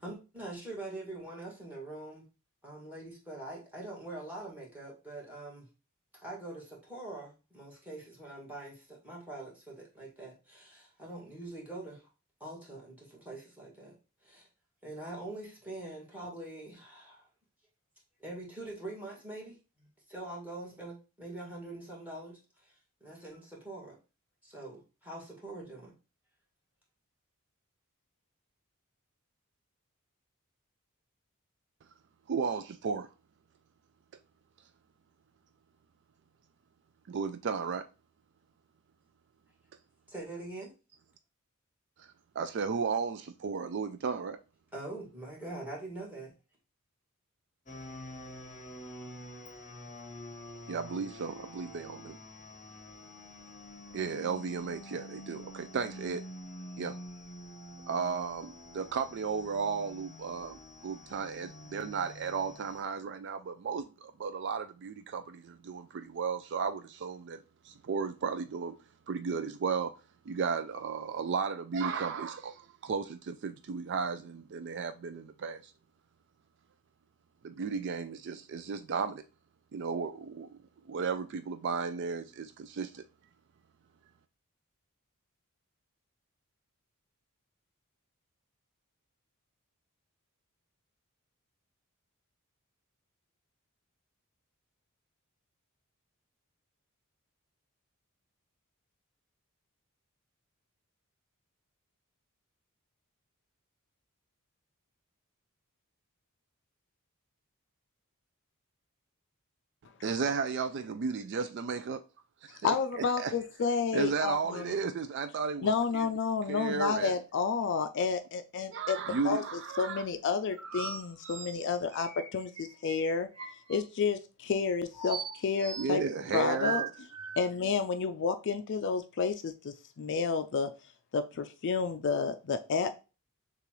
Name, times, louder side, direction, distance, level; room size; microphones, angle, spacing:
voice 1, 0.0-2.3 2.6-5.7 6.2-12.0 12.4-13.9 14.2-14.5 14.8-17.3 18.2-22.7 23.0-24.0 24.4-25.9 40.1-40.7 44.7-46.3, right 2 dB, 10° right, 1.9 m, -44 dB
voice 2, 32.3-33.1 37.1-37.9 42.0-42.1 42.4-44.4 50.7-52.2 53.9-56.2 56.8-57.0 57.9-68.8 69.1-69.9 70.3-75.7 77.4-79.2 79.7-80.6 80.9-83.0 110.0-112.0 112.4-113.3 113.9-116.1 116.5-117.2 118.7-120.0 125.8-126.9, right 5 dB, 55° right, 0.4 m, -34 dB
sound 1, 47.7-62.8, left 1 dB, 35° left, 0.8 m, -47 dB
voice 3, 112.6-114.7 115.6-119.4 119.8-123.3 123.7-126.0 126.3-126.8 127.4-130.7 131.1-133.0, left 5 dB, 55° left, 0.4 m, -30 dB
sound 2, 120.6-123.8 124.9-125.9 126.6-127.4, right 6 dB, 85° right, 1.1 m, -39 dB
6.7 x 2.5 x 3.1 m
head